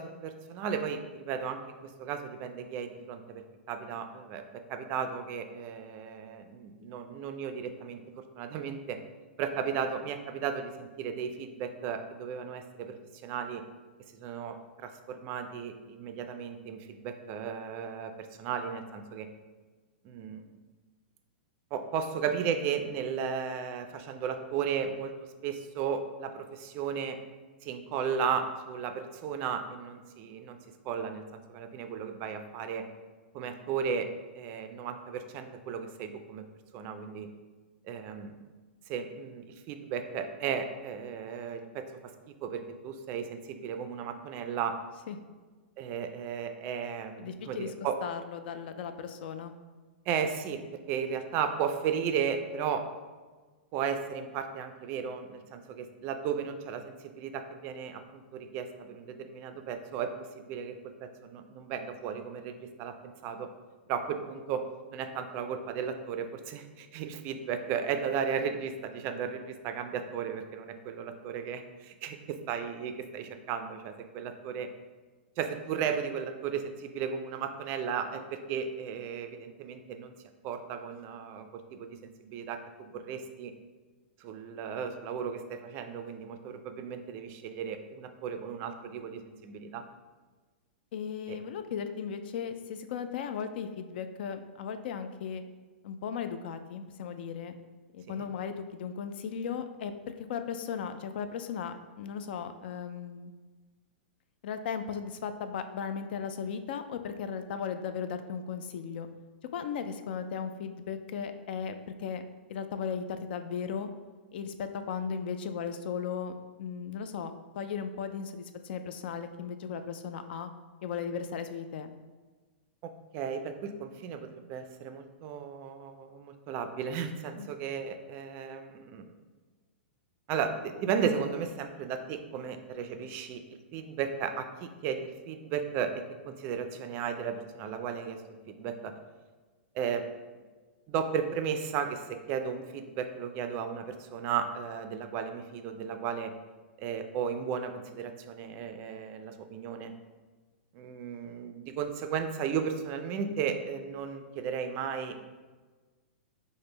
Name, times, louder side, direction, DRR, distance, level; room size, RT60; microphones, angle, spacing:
voice 1, 0.0-9.0 9.4-13.6 14.1-19.3 20.0-20.5 21.7-25.1 25.4-27.2 27.6-30.6 30.8-32.8 33.3-34.1 34.3-36.5 36.7-37.3 37.8-38.5 38.9-42.1 42.4-44.8 45.8-48.0 50.1-52.9 53.7-63.5 63.9-64.6 64.9-74.7 75.4-80.1 80.4-83.5 84.2-89.8 91.3-91.4 98.1-98.3 122.8-129.1 130.3-138.2 138.5-138.9 139.7-140.0 140.9-146.3 146.8-149.9 150.7-155.4, right 7 dB, 35° right, 8 dB, 0.3 m, -35 dB
voice 2, 47.2-47.7 48.0-49.5 90.9-95.4 95.8-97.5 97.9-103.3 104.4-109.1 109.5-111.7 112.0-112.2 112.5-113.9 114.3-116.3 116.6-120.5 120.8-121.9 127.4-127.5, left 7 dB, 60° left, 9 dB, 0.3 m, -36 dB
4.9 x 2.1 x 3.2 m, 1.3 s
hypercardioid pair, 140°, 6 cm